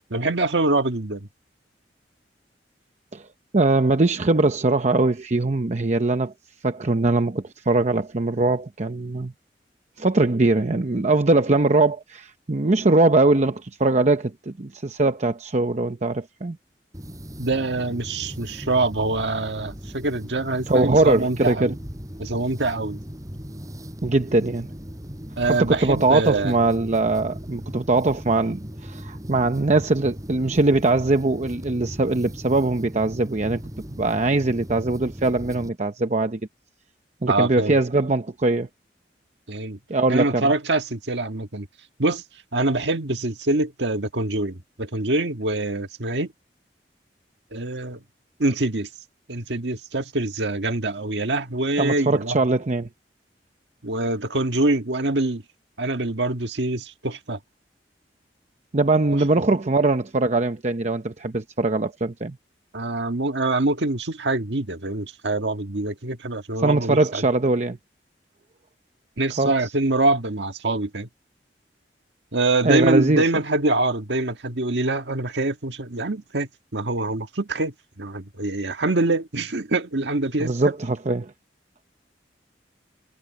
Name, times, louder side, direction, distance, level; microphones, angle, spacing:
voice 1, 0.1-1.3 17.4-21.7 22.2-23.0 25.4-26.5 37.3-37.8 39.5-39.8 40.1-41.7 42.0-42.2 42.5-46.3 47.5-48.0 48.4-48.9 49.3-52.4 53.8-55.4 55.8-57.4 62.7-67.2 69.2-71.1 72.3-80.5, right 2 dB, 85° right, 1.6 m, -24 dB
voice 2, 3.5-6.3 6.6-9.3 10.0-16.6 20.7-21.7 24.0-24.7 25.4-33.6 33.9-36.4 37.2-38.7 39.9-40.5 51.8-52.9 58.7-62.4 66.6-67.8 69.4-69.7 72.6-73.2 80.4-81.3, right 2 dB, 40° right, 0.8 m, -21 dB
sound 1, 16.9-35.7, equal, 20° right, 7.2 m, -38 dB
head